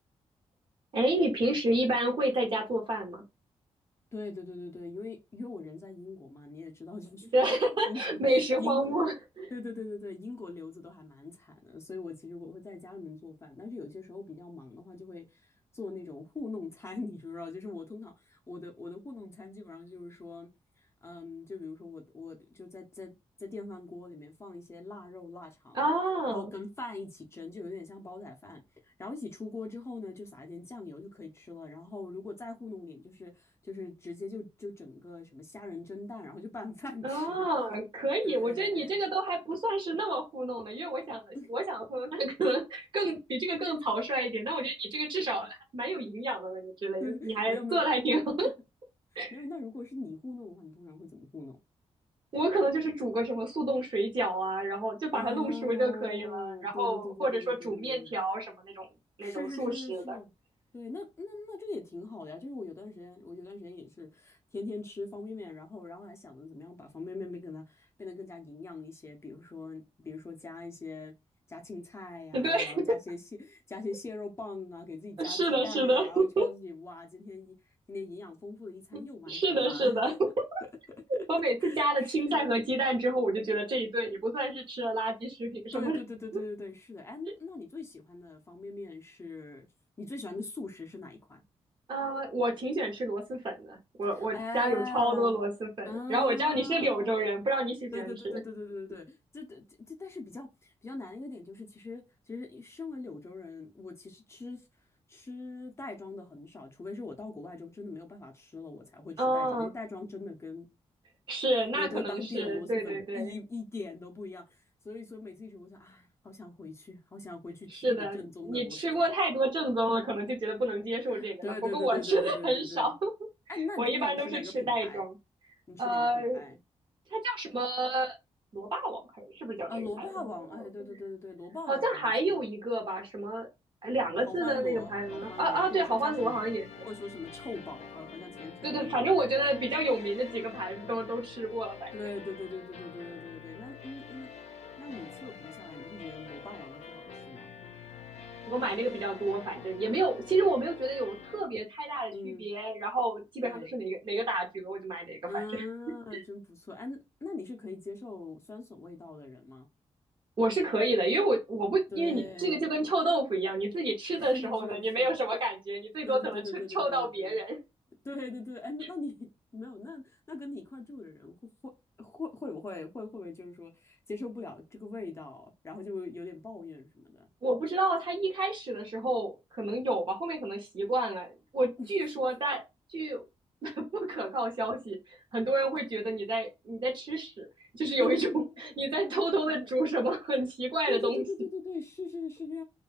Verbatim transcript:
哎，你平时一般会在家做饭吗？对对对对对，因为因为我人在英国嘛，你也知道，就是对，美食荒漠。英国，对对对对对，英国留子都还蛮惨的，所以我其实我会在家里面做饭，但是有些时候比较忙的话，就会做那种糊弄餐，你知不知道？就是我通常我的我的糊弄餐基本上就是说，嗯，就比如说我我就在在在电饭锅里面放一些腊肉、腊肠，然后哦，跟饭一起蒸，就有点像煲仔饭。然后一起出锅之后呢，就撒一点酱油就可以吃了。然后如果再糊弄点，就是就是直接就就整个什么虾仁蒸蛋，然后就拌饭吃。哦，可以，对我觉得你对对，这个都还不算是那么糊弄的，因为我想的，我想说那个更比这个更草率一点，但我觉得你这个至少蛮有营养的之类的，你还做的没有没有还挺好。没有。那如果是你糊弄的话，你通常会怎么糊弄？我可能就是煮个什么速冻水饺啊，然后就把它弄熟就可以了，哦，然对对对对后或者说煮对对对面条什么那种那种速是是是是食的。是，对，那那那这个也挺好的呀。就是我有段时间，我有段时间也是天天吃方便面，然后然后还想着怎么样把方便面变得变得更加营养一些，比如说比如说加一些加青菜呀、然后对，加些蟹加些蟹肉棒啊，给自己加是的，是的，鸡蛋啊，然后觉得自己哇，今天一今天营养丰富的一餐又完是的，是成了。的。我每次加了青菜和鸡蛋之后，我就觉得这一顿也不算是吃了垃圾食品什么的。对对对对对对对，是的。哎，那那你最喜欢的方便面是你最喜欢的速食是哪一款？呃，我挺喜欢吃螺蛳粉的，我我家有超多螺哎，蛳粉。然后我知道你是柳州啊，人，不知道你喜不喜对欢吃？对对对对对对对，这这这，但是比较比较难的一个点就是，其实其实身为柳州人，我其实吃吃袋装的很少，除非是我到国外就真的没有办法吃了，我才会吃袋装，因为哦，袋装真的跟是，那可能柳州当地的是，对对螺蛳粉一对，一点都不一样，所以所以每次一直我想，哎，好想回去，好想回去吃一是的。口正宗的你吃过螺蛳粉。太多正宗了，可能就觉得不能接受这个了。不对对过我吃的对对对对对很少，对对。哎，那我一你通常是哪个般都是吃品牌？袋装。你吃哪个呃，品牌？它叫什么螺霸王还是是不是叫啊，螺这个牌子？霸王，哎，对对对对对，螺霸好像王还有一个吧，什么哎两个好字的那个欢螺牌子啊啊，啊，对，好欢或者说什么螺好像也是。或者说什么臭宝啊，好像前前对对，反正我觉得比较有名的几个牌子都都吃过了，反正。对对对对对对对对对对。那嗯嗯，那你测评下来，你会觉得螺霸王的最好吃吗？我买这个比较多，反正也没有，其实我没有觉得有特别太大的区嗯，别，然后基本上就是对。哪个哪个打折我就买哪个，反正。啊，真不错。哎，那你是可以接受酸笋味道的人吗？我是可以的，因为我我不因为你这个就对，跟臭豆腐一样，你自己吃的时是候呢，是是，你没有什么感觉，你最多可能对对对对臭臭到对对对别人。对对对。哎，那你没有那那跟你一块住的人会会会会不会会会不会就是说接受不了这个味道，然后就有点抱怨什么的？我不知道他一开始的时候可能有吧，后面可能习惯了。我据说但据不可靠消息，很多人会觉得你在你在吃屎，就是有一种你在偷偷的煮什么很奇怪的对对对对对东西。对对对，是是是这样。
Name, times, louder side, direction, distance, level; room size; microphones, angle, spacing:
voice 1, 0.9-3.2 7.3-9.5 25.7-26.5 37.0-48.5 49.1-49.3 52.3-58.9 59.2-60.2 72.3-72.9 75.2-76.5 78.9-80.6 81.1-86.0 86.3-86.4 91.9-98.4 109.2-109.7 111.3-113.4 117.7-123.1 123.8-125.2 125.8-126.4 127.1-128.2 128.5-130.0 131.7-133.5 133.8-136.8 138.6-141.9 148.5-155.6 156.1-156.2 160.4-166.4 166.7-167.6 177.4-181.3 181.5-182.6 182.9-183.2 183.6-185.0 185.3-187.5 187.7-188.4 188.8-191.2, right 1 dB, 45° right, 0.9 m, -30 dB
voice 2, 4.1-7.3 7.7-9.0 9.5-15.5 15.7-20.5 20.8-23.1 23.4-25.9 26.3-37.4 38.2-39.0 41.3-41.5 47.0-47.8 48.4-48.5 49.3-51.6 55.1-58.2 59.2-60.3 60.7-71.1 71.5-77.5 77.9-80.2 81.1-81.3 81.6-82.5 85.7-89.7 90.0-91.4 94.2-95.3 95.9-97.3 97.9-104.6 105.1-110.7 111.7-119.1 121.1-122.9 123.5-125.0 125.7-126.6 129.7-132.4 134.3-136.4 136.8-139.2 141.9-144.3 144.8-147.5 152.1-152.5 153.4-153.7 155.3-159.7 161.9-162.7 164.2-165.1 166.1-167.4 168.0-171.3 171.6-171.7 172.0-177.3 181.8-181.9 188.0-189.7 190.9-192.6, left 3 dB, 25° left, 0.6 m, -41 dB
sound 1, 134.0-151.5, left 7 dB, 75° left, 0.5 m, -47 dB
2.3 x 2.1 x 3.2 m
wide cardioid pair, 145°, 11 cm